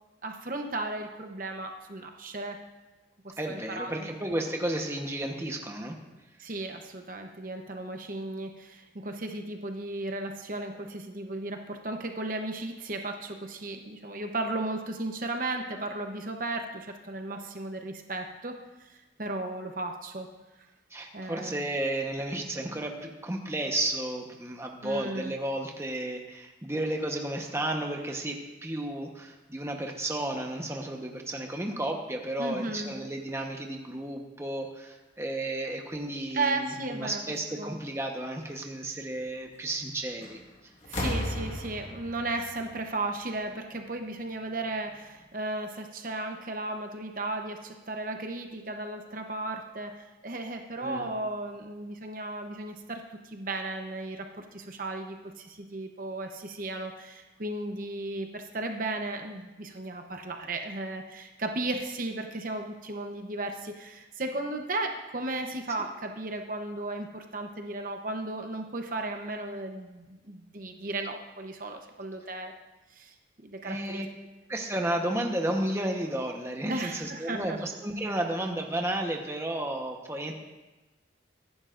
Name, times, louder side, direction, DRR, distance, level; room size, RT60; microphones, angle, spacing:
voice 1, 0.2-2.6 3.2-4.1 6.4-20.3 21.1-21.7 24.8-25.3 32.4-32.9 36.3-37.2 37.6-37.8 40.9-72.5 72.9-73.1 73.4-74.0 76.7-77.6, right 2 dB, 45° right, 4 dB, 0.9 m, -35 dB
voice 2, 3.4-6.0 20.9-40.4 50.8-51.1 73.6-74.1 74.5-80.3, right 1 dB, 15° right, 2 dB, 1.0 m, -33 dB
sound 1, 40.2-40.5 40.8-43.6 44.7-44.8, left 1 dB, 40° left, 1.6 m, -35 dB
24.0 x 11.0 x 2.5 m, 1.1 s
head